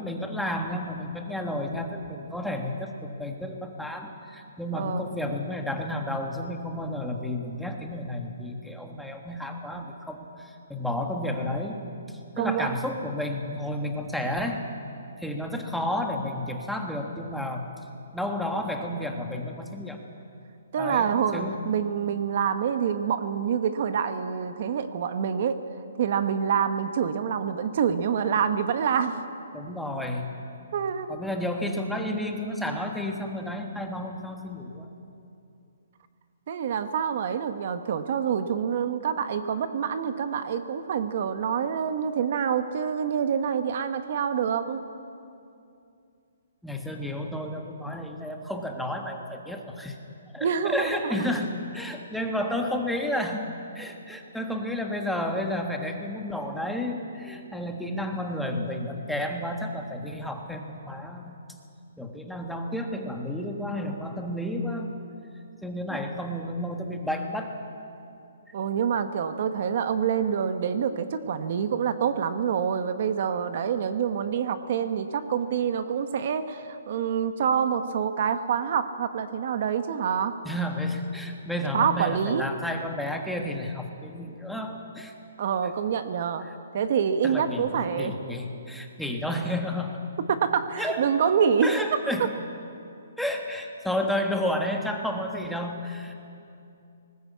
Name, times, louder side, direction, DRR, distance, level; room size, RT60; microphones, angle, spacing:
voice 1, 0.0-14.7 15.2-17.7 18.1-20.0 20.8-21.5 29.5-30.3 31.1-34.9 46.6-50.0 50.3-61.4 62.0-64.9 65.6-67.6 80.4-85.1 86.4-86.5 87.2-90.0 90.8-91.0 91.6-92.3 93.2-96.1, left 1 dB, ahead, 2 dB, 1.4 m, -31 dB
voice 2, 4.7-5.1 12.4-12.7 20.7-25.6 26.0-29.2 30.7-31.1 36.5-44.8 50.4-51.1 68.5-80.4 81.7-82.5 85.4-86.5 86.7-88.2 90.3-91.7, right 7 dB, 45° right, 9 dB, 1.1 m, -26 dB
19.5 x 19.5 x 8.4 m, 2.5 s
hypercardioid pair, 165°, 0 cm